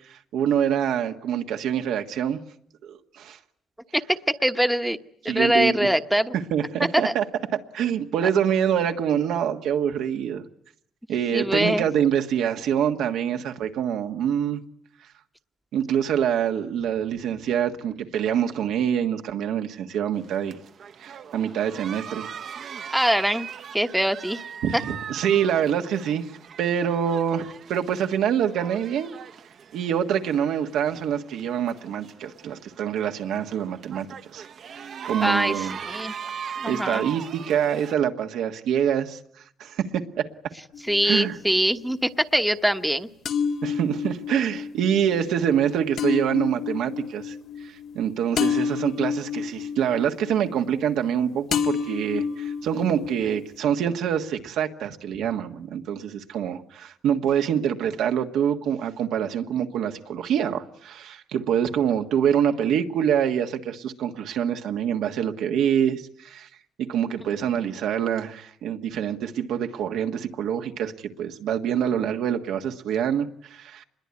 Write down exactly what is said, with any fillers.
Uno era comunicación y redacción. Pero sí, Y no yo era de dije, redactar. por eso mismo era como, no, qué aburrido. Sí, Eh, técnicas de ves. investigación también, esa fue como, mm, incluso la, la licenciada, como que peleamos con ella y nos cambiaron el licenciado a mitad, y, a mitad de semestre. Ah, darán, qué feo así. Sí, la verdad es que sí, pero, pero pues al final las gané bien. Y otra que no me gustaban son las que llevan matemáticas, que las que están relacionadas a las matemáticas, Ay, como sí. Ajá. estadística, esa la pasé a ciegas. Sí, sí. Yo también. Y este semestre que estoy llevando matemáticas. Entonces esas son clases que sí, la verdad es que se me complican también un poco porque son como que son ciencias exactas que le llaman, ¿no? Entonces es como, no puedes interpretarlo tú como- a comparación como con la psicología, ¿no? Que puedes como tú ver una película y ya sacas tus conclusiones también en base a lo que ves, y como que puedes analizarla en diferentes tipos de corrientes psicológicas que pues vas viendo a lo largo de lo que vas estudiando.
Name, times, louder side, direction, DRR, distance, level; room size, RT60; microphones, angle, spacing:
voice 1, 0.1-2.4 2.8-3.4 5.2-5.9 6.5-7.2 7.5-10.4 11.1-14.6 15.7-20.6 21.0-22.3 24.6-26.3 26.6-29.1 29.7-34.1 34.3-34.4 35.0-35.7 36.6-39.2 39.6-40.2 41.0-41.3 43.6-47.3 47.6-66.5 66.8-70.9 71.2-73.8, right 9 dB, 85° right, 5 dB, 1.6 m, -25 dB
voice 2, 4.3-5.0 5.2-6.3 6.9-7.1 11.3-11.9 22.9-23.5 23.7-24.4 24.7-24.8 35.2-36.1 36.6-37.1 40.9-43.1, equal, 5° right, 8 dB, 1.2 m, -23 dB
sound 1, 20.2-37.9, right 7 dB, 60° right, 1.1 m, -39 dB
sound 2, 40.7-41.6 43.3-51.2 51.5-53.6, left 7 dB, 70° left, 1.9 m, -30 dB
26.0 x 21.5 x 9.7 m, 0.68 s
cardioid pair, 90°, 0 cm